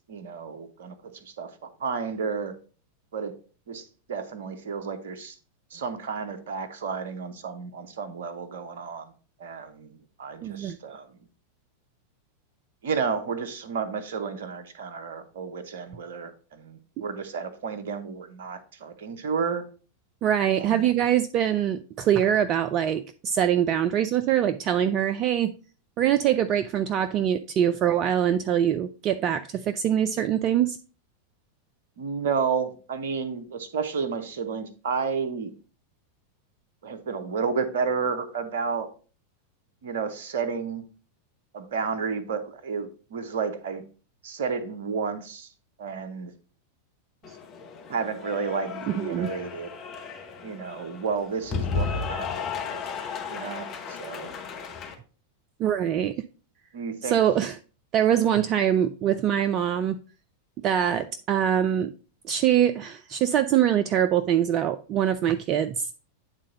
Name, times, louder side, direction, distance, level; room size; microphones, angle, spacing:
voice 1, 0.1-2.5 3.1-3.4 3.7-5.4 5.7-9.1 9.4-11.2 12.8-19.7 20.4-20.9 32.0-35.5 36.8-38.9 39.8-40.8 41.5-43.8 44.2-45.5 45.8-46.3 47.9-49.7 50.4-52.8 53.3-54.3 56.7-57.2, right 5 dB, 60° right, 0.8 m, -31 dB
voice 2, 10.4-10.8 20.2-25.5 26.0-30.8 49.0-49.3 55.6-56.1 57.0-57.6 57.9-60.0 60.6-61.9 62.2-65.9, right 10 dB, 35° right, 0.3 m, -23 dB
Cheering / Applause, 47.2-54.9, left 5 dB, 35° left, 1.2 m, -34 dB
8.9 x 3.7 x 4.0 m
figure-of-eight pair, 90°, 0 cm